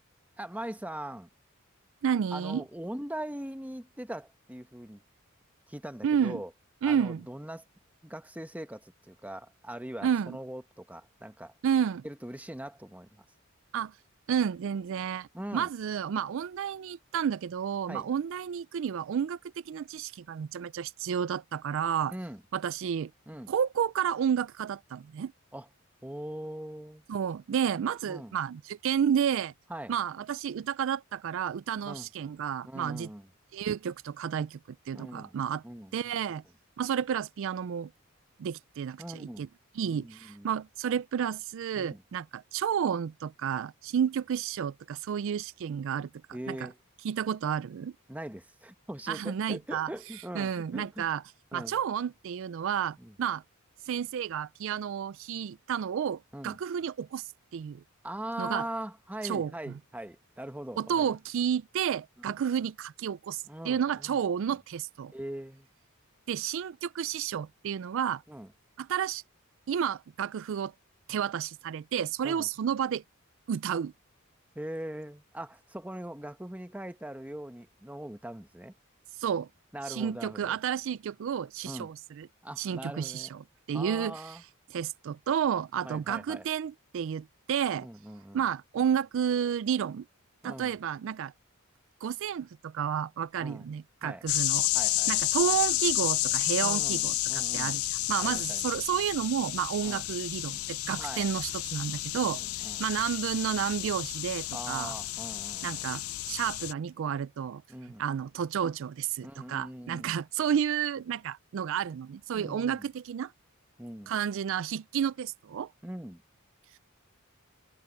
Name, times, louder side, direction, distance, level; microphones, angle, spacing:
voice 1, 0.4-1.3 2.3-5.0 5.7-6.5 6.8-7.6 8.0-11.5 12.0-13.2 15.3-15.7 17.9-18.1 22.1-22.4 23.3-23.5 25.5-25.7 26.0-27.0 28.1-28.3 29.7-29.9 31.8-32.1 32.6-33.3 34.9-35.4 35.6-35.9 39.0-39.5 39.9-40.5 41.7-42.0 46.3-46.8 48.1-51.1 51.5-51.8 53.0-53.1 56.3-56.6 58.0-61.2 62.2-62.3 63.5-64.2 65.1-65.7 68.3-68.5 72.2-72.5 74.5-78.7 79.7-80.6 81.6-81.9 82.4-83.3 83.7-84.4 85.8-86.5 87.8-88.5 90.4-90.8 93.4-93.6 94.0-94.2 94.7-95.1 96.6-97.8 98.2-98.7 99.8-100.0 101.0-101.3 102.2-102.8 104.5-105.9 107.7-108.0 109.2-110.2 112.3-112.9 113.8-114.1 115.8-116.2, right 1 dB, 5° right, 1.1 m, -41 dB
voice 2, 2.0-2.6 6.0-6.4 6.8-7.2 10.0-10.4 11.6-12.0 13.7-14.0 14.3-22.1 22.5-23.1 23.5-25.3 27.1-29.5 29.9-33.1 33.5-34.6 34.9-35.6 35.9-36.4 36.8-37.9 38.4-39.5 39.8-46.1 46.5-46.7 47.0-47.9 49.1-49.9 50.4-51.2 51.5-53.4 53.8-57.8 58.4-58.7 59.2-59.5 60.8-65.1 66.3-68.2 68.8-69.2 69.7-70.7 71.1-73.0 73.5-73.9 79.2-79.5 79.9-82.3 82.6-84.4 84.7-87.9 88.3-90.1 90.4-91.3 92.0-94.7 95.1-104.9 105.6-107.6 108.0-113.3 114.1-115.7, right 8 dB, 60° right, 0.3 m, -31 dB
sound 1, 94.3-106.7, left 16 dB, 80° left, 0.5 m, -31 dB
head